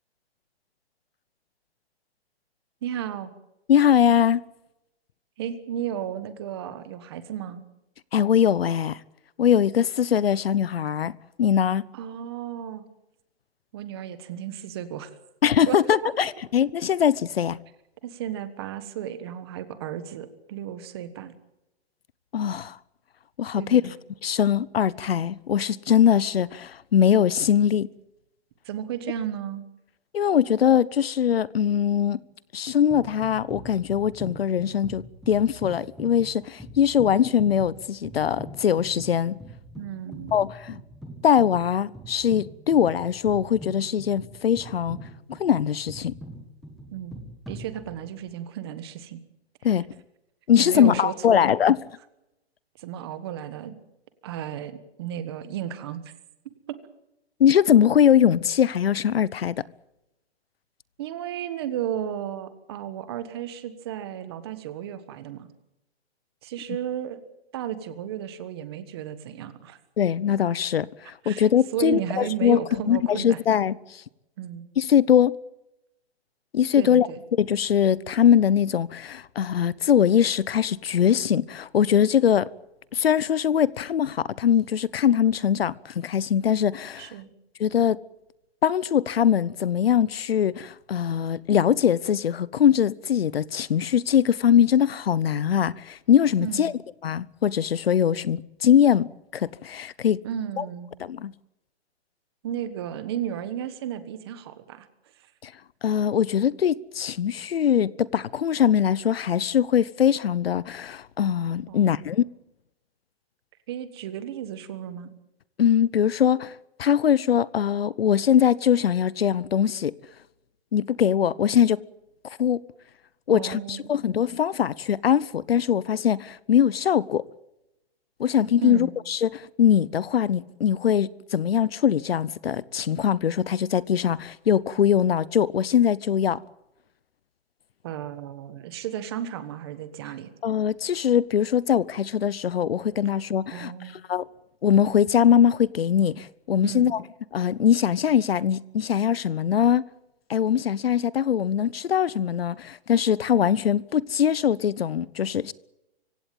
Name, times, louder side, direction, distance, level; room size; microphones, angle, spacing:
voice 1, 2.8-3.3 5.4-7.6 11.9-12.9 13.7-15.1 15.7-16.1 18.0-21.3 23.6-23.9 28.6-29.6 39.8-40.4 46.9-47.2 47.5-49.2 50.6-51.4 52.8-53.8 54.2-56.0 56.7-56.8 61.0-65.5 66.4-67.2 67.5-69.8 71.2-73.4 74.4-74.7 76.8-77.2 87.0-87.3 96.4-96.7 100.2-100.9 102.4-104.9 105.2-105.3 111.7-112.0 113.7-115.1 123.3-123.9 128.6-128.9 137.8-140.3 143.5-144.0 146.6-146.9, right 10 dB, 25° right, 1.3 m, -34 dB
voice 2, 3.7-4.4 8.1-9.0 9.4-11.1 11.4-11.8 15.4-17.6 22.3-22.8 23.4-23.8 24.2-27.9 30.1-32.2 32.5-39.4 40.3-40.8 41.2-45.0 45.3-46.1 49.6-49.8 50.5-51.8 57.4-59.6 70.0-70.9 71.3-72.6 72.9-74.0 74.8-75.4 76.5-77.1 77.4-82.5 82.9-87.1 87.6-88.0 88.6-96.7 97.0-99.1 99.3-100.2 100.6-100.7 101.0-101.3 105.4-105.5 105.8-112.2 115.6-116.5 116.8-120.0 120.7-121.8 122.4-122.6 123.3-127.2 128.2-136.4 140.4-143.7 144.1-144.2 144.6-147.0 147.3-149.8 150.3-155.5, left 9 dB, 60° left, 0.8 m, -22 dB
sound 1, 32.9-48.3, right 1 dB, ahead, 1.8 m, -43 dB
25.0 x 16.5 x 9.2 m
hypercardioid pair, 175°, 33 cm